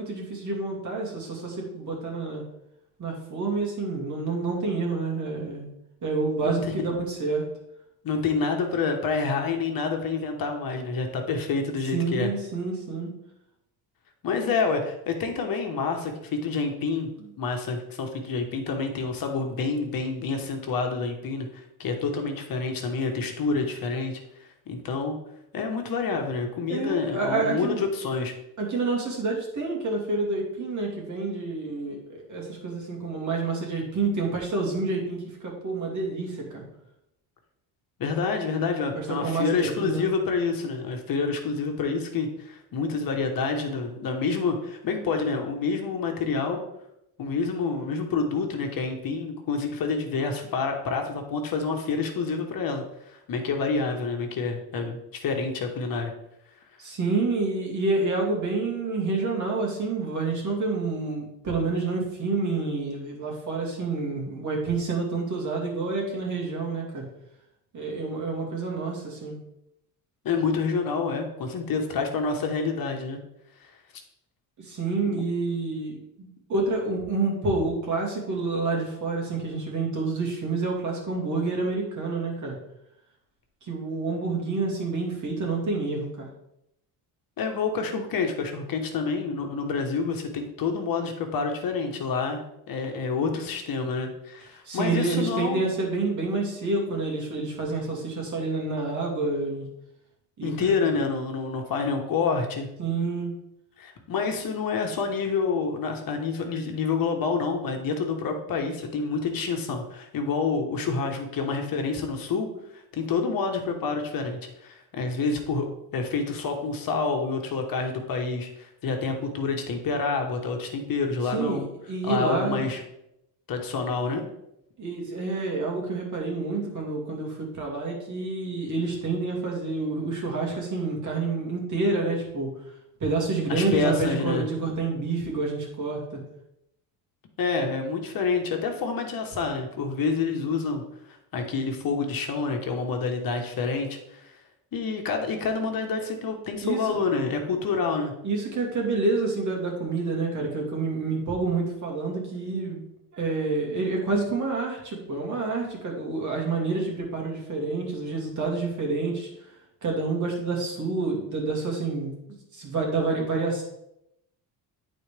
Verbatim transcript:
muito difícil de montar, é só, só, só você botar na, na forma e assim, não, não, não tem erro, né? É, é o básico que dá muito certo. Não tem nada pra, pra errar e nem nada pra inventar mais, né? Já tá perfeito do jeito sim, que é. Sim, sim. Mas é, ué. E tem também massa feito de aipim, massa que são feitos de aipim também tem um sabor bem, bem, bem acentuado do aipim, né? Que é totalmente diferente também, a textura é diferente. Então, é muito variável, né? Comida é, é um mundo de opções. Aqui na nossa cidade tem aquela feira do aipim, né? Que vende essas coisas assim como mais massa de aipim. Tem um pastelzinho de aipim que fica, pô, uma delícia, cara. Verdade, verdade. É uma feira exclusiva para isso, né? Uma feira exclusiva para isso que muitas variedades do, da mesma... Como é que pode, né? O mesmo material, o mesmo, o mesmo produto, né? Que é aipim, consegue fazer diversos pratos a ponto de fazer uma feira exclusiva para ela. Como é que é variável, né? Como é que é, é diferente a culinária. Sim, e, e é, é algo bem regional, assim. A gente não vê, um, pelo menos não em filme, lá fora, assim, o aipim sendo tanto usado igual é aqui na região, né, cara? É uma, é uma coisa nossa, assim. É muito regional, é, com certeza, traz para nossa realidade, né? Sim, e outra, um, um, pô, o clássico lá de fora, assim, que a gente vê em todos os filmes é o clássico hambúrguer americano, né, cara? Que o hamburguinho, assim, bem feito não tem erro, cara. É igual o cachorro-quente. O cachorro-quente também, no, no Brasil, você tem todo um modo de preparo diferente. Lá é, é outro sistema, né? Sim, mas isso eles não... tendem a ser bem, bem mais seco, né? Eles, eles fazem a salsicha só ali na, na água. E... inteira, né? Não, não, não faz nenhum corte. Sim. Mas isso não é só a nível, a nível, nível global, não. É dentro do próprio país. Você tem muita distinção. Igual o, o churrasco, que é uma referência no sul, tem todo um modo de preparo diferente. Às vezes por, é feito só com sal, em outros locais do país você já tem a cultura de temperar, botar outros temperos. Lá Sim, não. E lá é lá... algo mais tradicional, né? E é algo que eu reparei muito quando, quando eu fui pra lá é que eles tendem a fazer o, o churrasco assim, carne inteira, né? Tipo, pedaços grandes, ao invés de, né? de cortar em bife igual a gente corta. É, é muito diferente. Até a forma de assar, né? Por vezes eles usam aquele fogo de chão, né? Que é uma modalidade diferente. E cada, e cada modalidade tem, tem seu Isso. valor, né? É cultural, né? Isso que é, que é a beleza, assim, da, da comida, né, cara? Que, eu- que eu me, me empolgo muito falando que é, é, é quase que uma arte, pô. É uma arte, cara. O- As maneiras de preparo diferentes, os resultados diferentes. Cada um gosta da sua, da, da sua, assim, se vai- da vari- variação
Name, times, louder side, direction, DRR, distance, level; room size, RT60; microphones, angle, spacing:
voice 1, 0.0-2.4 3.0-5.7 6.0-7.4 11.9-13.1 26.7-27.8 28.6-36.6 38.9-40.1 56.8-67.0 67.7-69.4 74.6-82.5 83.6-86.3 94.6-99.7 100.4-100.7 102.8-103.3 121.3-122.7 124.8-132.5 133.0-136.2 146.6-147.0 148.2-152.8 153.1-159.3 159.8-163.6, right 3 dB, 45° right, -1 dB, 2.5 m, -28 dB
voice 2, 8.0-12.3 14.2-17.1 17.4-24.2 24.7-25.2 25.5-28.3 38.0-46.6 47.2-56.1 70.2-73.2 75.1-75.2 87.4-95.6 100.4-102.7 103.8-115.7 115.9-121.7 122.0-122.8 123.5-124.2 133.5-134.5 137.4-140.8 141.3-144.3 144.7-148.1, left 4 dB, 55° left, 3 dB, 1.3 m, -28 dB
10.5 x 4.2 x 3.4 m, 0.81 s
cardioid pair, 105°, 41 cm